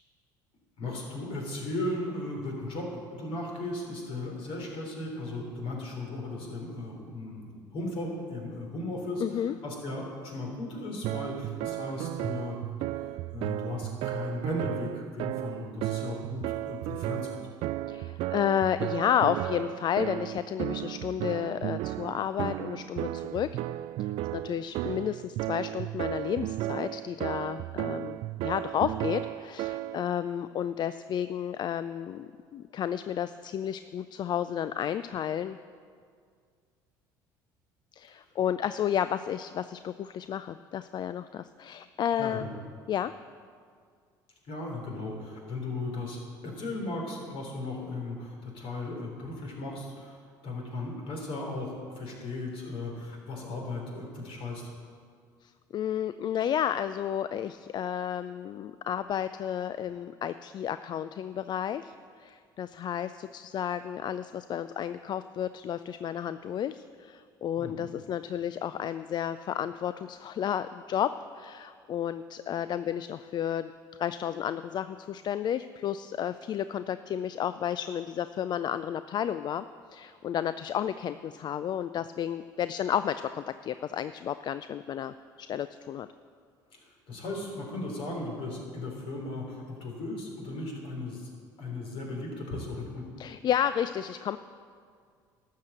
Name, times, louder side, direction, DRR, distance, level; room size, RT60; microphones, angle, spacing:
voice 1, 0.8-9.2 9.6-12.6 12.9-17.4 42.2-42.5 44.5-54.7 67.6-67.8 86.8-91.3 91.6-93.0, left 2 dB, 60° left, 0 dB, 3.3 m, -36 dB
voice 2, 9.2-9.5 17.9-23.6 24.0-35.6 37.9-42.5 42.9-43.1 55.4-73.7 74.0-79.7 79.9-86.1 93.2-94.4, left 9 dB, 45° left, 13 dB, 0.3 m, -32 dB
sound 1, 11.0-30.1, right 15 dB, 60° right, 0.3 m, -34 dB
12.0 x 6.6 x 7.8 m, 2.1 s
hypercardioid pair, 65°, 10 cm